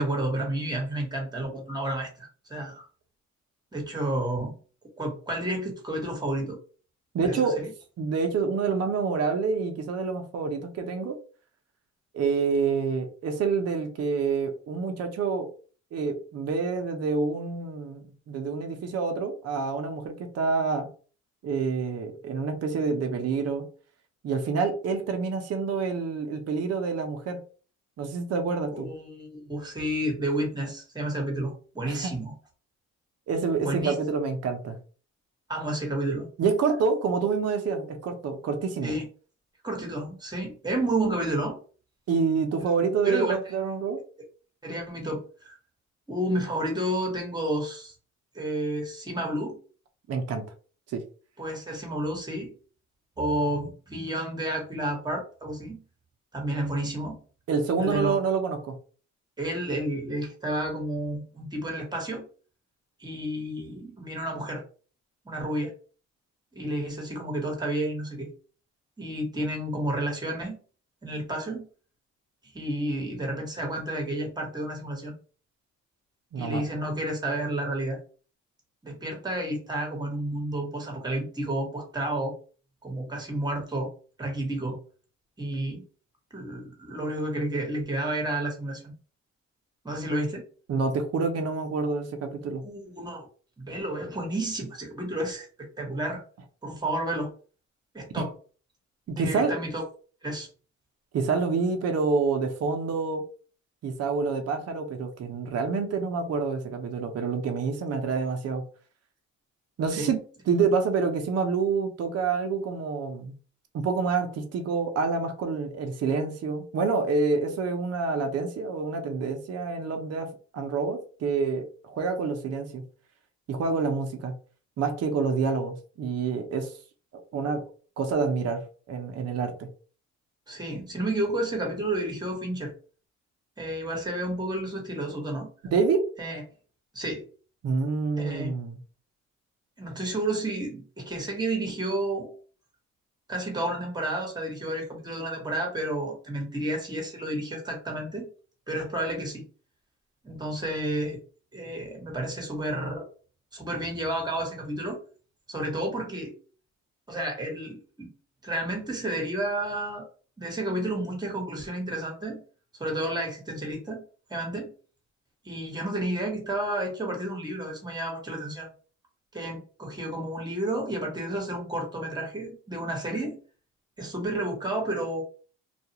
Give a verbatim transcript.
De acuerdo, pero a mí, a mí me encanta, lo encuentro una obra maestra. O sea, de hecho, ¿cuál, cuál dirías que es tu capítulo favorito De de esa hecho, serie? de hecho, uno de los más memorables y quizás de los más favoritos que tengo eh, es el del que un muchacho eh, ve desde un, desde un edificio a otro a una mujer que está eh, en una especie de, de peligro y al final él termina siendo el, el peligro de la mujer. No sé si te acuerdas tú. Uh, sí, The Witness, se llama ese capítulo. Buenísimo, Ese, ese capítulo buenísimo. me encanta. Amo ese capítulo. Y es corto, como tú mismo decías, es corto, cortísimo. Sí, es cortito, sí. Es muy buen capítulo. ¿Y tu favorito Pero de igual What Darren Row? sería mi top. Uh, mi favorito tengo dos. Eh, Cima Blue, Me encanta, sí. puede ser Cima Blue, sí. O Beyond the Aquila Apart, algo así. También es buenísimo. El El segundo de no lo, los. no lo conozco. Él, el, el que estaba como un tipo en el espacio y viene una mujer, una rubia, y le dice así como que todo está bien y no sé qué. Y tienen como relaciones en el espacio y de repente se da cuenta de que ella es parte de una simulación y No le dice más. no quiere saber la realidad. Despierta y está como en un mundo post-apocalíptico, postrado, como casi muerto, raquítico, y lo único que le le quedaba era la simulación. No sé si lo viste. No te juro que no me acuerdo de ese capítulo. Uh, no, velo, es buenísimo, ese capítulo es espectacular. Por favor, velo. Es Y top. Diría que quizás está en mi top tres. quizá lo vi, pero de fondo, quizá vuelo de pájaro, pero que realmente no me acuerdo de ese capítulo. Pero lo que me dice me atrae demasiado. No sé si Sí, a ti te pasa, pero que Sima Blue toca algo como un poco más artístico, habla más con el, el silencio. Bueno, eh, eso es una latencia o una tendencia en Love, Death and Robots que juega con los silencios y juega con la música, más que con los diálogos. Y es una cosa de admirar en, en el arte. sí, si no me equivoco, ese capítulo lo dirigió Fincher. Eh, igual se ve un poco en su estilo, su tono. ¿David? Eh, sí, eh, Mm, no estoy seguro si. Es que sé que dirigió casi toda una temporada, o sea, dirigió varios capítulos de una temporada, pero te mentiría si ese lo dirigió exactamente, pero es probable que sí. Entonces, eh, me parece súper súper bien llevado a cabo ese capítulo, sobre todo porque, o sea, el, realmente se deriva de ese capítulo muchas conclusiones interesantes, sobre todo la existencialista, obviamente, y yo no tenía idea que estaba hecho a partir de un libro, eso me llama mucho la atención, que hayan cogido como un libro y a partir de eso hacer un cortometraje de una serie, es súper rebuscado, pero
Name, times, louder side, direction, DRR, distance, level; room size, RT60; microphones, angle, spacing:
voice 1, 0.0-2.8 3.7-4.5 5.0-6.6 7.2-7.7 28.7-32.3 33.6-33.9 35.5-36.3 38.8-39.0 39.6-41.6 42.6-42.7 43.0-43.5 44.6-45.6 46.1-47.9 48.3-49.5 51.4-52.5 53.2-55.8 56.3-57.2 57.8-58.2 59.4-62.2 63.0-64.6 65.2-65.7 66.5-68.3 69.0-70.6 71.0-71.7 72.5-75.1 76.4-78.0 78.8-82.3 82.8-83.9 84.2-84.8 85.4-85.8 86.3-88.9 89.8-90.4 92.6-93.3 93.6-96.2 96.6-97.3 97.9-98.3 99.1-99.8 100.2-100.5 110.0-110.1 130.5-132.7 133.6-135.5 136.2-136.4 136.9-137.2 138.2-138.5 139.8-142.3 143.3-148.3 148.7-149.4 150.2-151.2 151.5-153.0 153.5-155.0 155.5-156.3 157.1-158.1 158.4-160.0 160.4-162.4 162.8-164.0 164.3-164.7 165.4-168.7 169.3-173.4 174.0-175.2, right 1 dB, 15° right, 2 dB, 1.2 m, -31 dB
voice 2, 7.1-7.6 8.0-11.2 12.1-15.5 15.9-20.9 21.4-23.6 24.2-27.4 28.0-28.9 31.8-32.1 33.3-34.8 36.4-38.9 42.1-44.0 50.1-50.4 50.9-51.0 57.5-58.8 76.3-76.6 90.7-92.6 98.2-98.3 99.1-99.5 101.1-103.3 103.8-108.6 109.8-110.2 110.5-113.3 113.7-120.3 120.5-122.8 123.5-124.3 124.8-126.7 127.1-127.6 128.0-129.5 135.7-136.1 137.6-138.8, right 5 dB, 55° right, 5 dB, 0.7 m, -27 dB
2.4 x 2.3 x 2.8 m, 0.38 s
cardioid pair, 90°, 30 cm